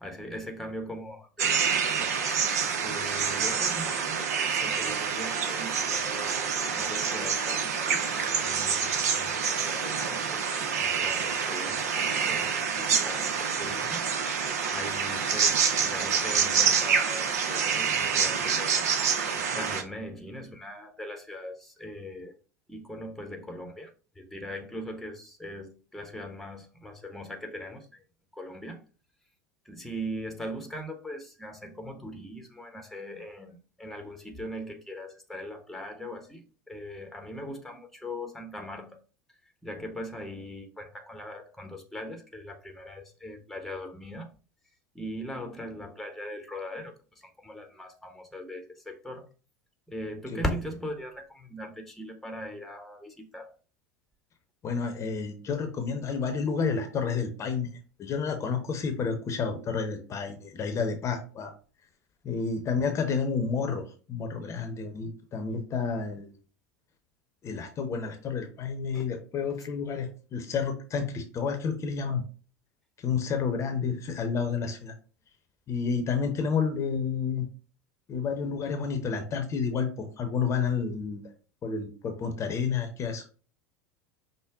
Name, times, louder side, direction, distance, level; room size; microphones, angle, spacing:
voice 1, 0.0-2.2 2.8-14.1 14.7-18.9 19.5-22.3 22.7-28.0 28.3-28.8 29.6-39.0 39.4-44.3 44.9-49.3 49.9-53.6 62.3-62.6 68.9-69.0 69.6-69.7, equal, ahead, 0.9 m, -40 dB
sound 1, 1.4-19.8, right 6 dB, 65° right, 0.7 m, -27 dB
voice 2, 54.6-57.7 58.0-61.5 62.2-66.3 67.4-72.2 73.0-74.9 75.7-77.5 78.1-81.2 81.6-83.2, left 5 dB, 30° left, 0.8 m, -30 dB
5.3 x 2.1 x 3.5 m
figure-of-eight pair, 80°, 9 cm